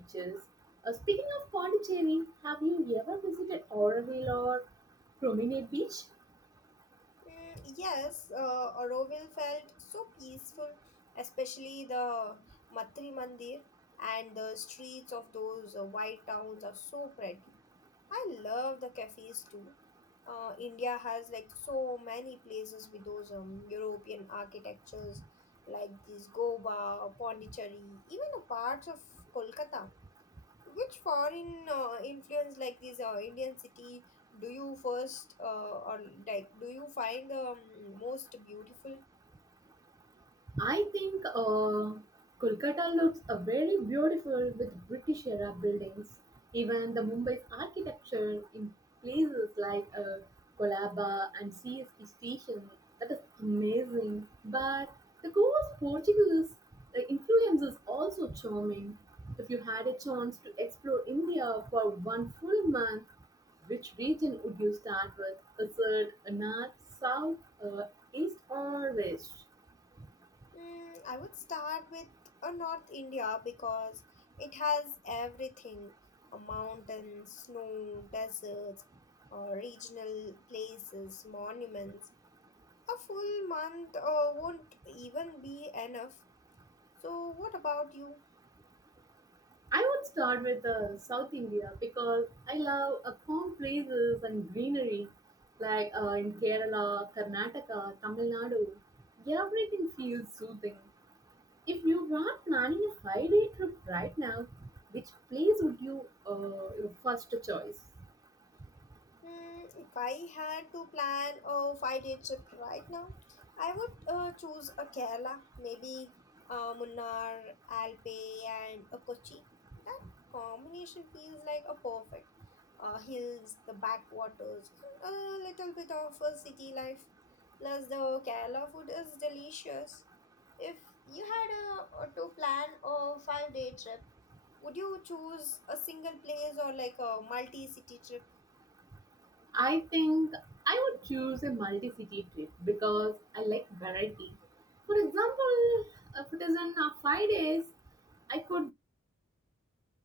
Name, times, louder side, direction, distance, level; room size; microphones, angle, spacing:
voice 1, 0.8-4.6 5.2-6.0 40.5-42.0 42.4-46.0 46.5-48.7 49.0-50.2 50.6-51.8 52.2-52.7 53.0-54.9 55.3-56.5 56.9-58.9 59.4-60.3 60.6-63.0 63.7-66.7 67.0-67.9 68.1-69.2 89.7-95.1 95.6-98.7 99.3-100.8 101.7-104.5 104.9-105.0 105.3-107.7 139.5-144.3 144.9-145.9 146.1-147.6 148.3-148.7, right 1 dB, 15° right, 0.3 m, -32 dB
voice 2, 7.2-10.8 11.1-12.4 12.7-13.6 14.0-17.4 18.1-19.7 20.3-25.2 25.7-29.0 29.3-29.9 30.7-34.0 34.3-39.0 70.5-72.1 72.4-74.0 74.4-75.9 76.3-78.8 79.3-82.0 82.9-86.2 87.0-88.2 109.2-116.1 116.5-119.4 119.9-120.0 120.3-122.2 122.8-127.0 127.6-130.0 130.6-130.8 131.1-134.0 134.6-138.2, left 3 dB, 35° left, 0.6 m, -38 dB
5.0 x 2.6 x 2.9 m
head